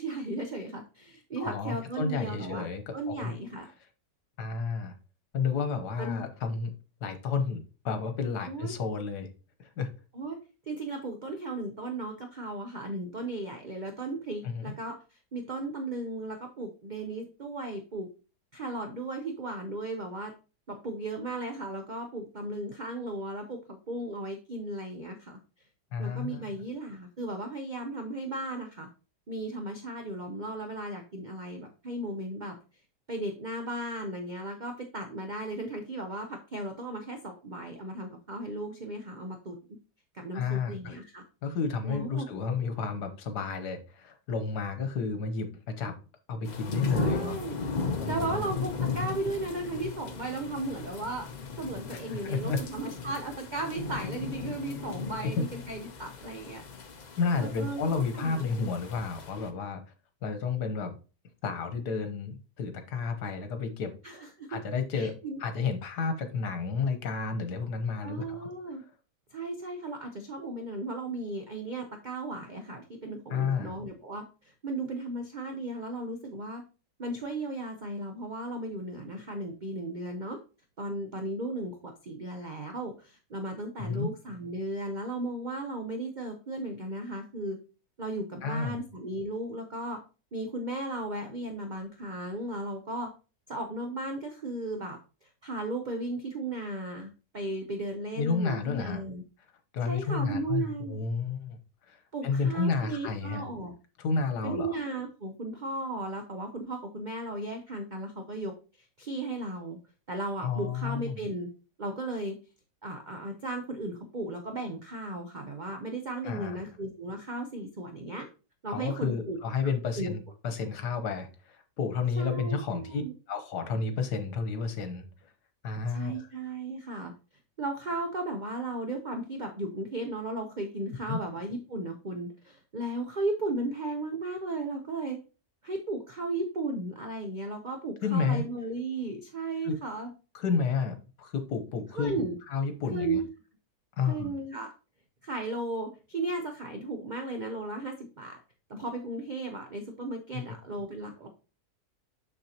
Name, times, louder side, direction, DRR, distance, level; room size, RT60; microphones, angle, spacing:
voice 1, 0.0-2.7 2.9-3.7 6.0-6.3 8.5-8.8 10.1-10.4 10.7-18.1 18.5-20.3 20.7-25.4 26.0-28.9 29.3-32.6 33.1-39.6 40.1-41.2 41.8-42.3 46.9-47.6 48.1-51.3 51.6-56.6 57.4-58.7 64.0-64.6 64.9-65.4 68.0-68.8 69.3-76.6 77.0-80.4 80.8-87.6 88.0-90.0 90.3-93.1 93.5-99.2 99.9-101.0 102.1-103.7 104.4-109.8 110.1-111.5 111.8-112.4 112.8-118.3 118.6-119.4 120.0-120.1 122.2-123.1 125.9-127.1 127.6-135.2 135.6-140.1 142.0-142.4 142.9-143.3 144.1-144.7 145.2-148.4 148.7-151.3, right 2 dB, 40° right, 4 dB, 0.7 m, -35 dB
voice 2, 1.4-3.3 4.4-4.9 5.3-6.7 7.0-9.3 9.6-9.9 14.4-14.6 25.9-26.5 40.3-41.0 41.4-45.9 46.3-47.4 48.0-48.5 51.9-52.6 55.2-55.4 57.2-59.8 60.2-61.0 61.4-63.9 64.5-68.5 73.3-73.7 83.8-84.1 88.4-88.8 98.2-99.0 99.7-101.6 101.9-103.5 104.0-104.8 110.4-111.3 116.2-116.6 118.7-123.0 123.3-125.0 125.6-126.3 131.1-131.2 138.0-138.4 139.6-139.7 140.3-143.2 144.0-144.3 150.3-150.4, left 5 dB, 70° left, 7 dB, 1.6 m, -31 dB
sound 1, 46.4-59.5, left 4 dB, 45° left, 0.5 m, -36 dB
6.8 x 6.5 x 2.9 m, 0.33 s
omnidirectional pair, 1.8 m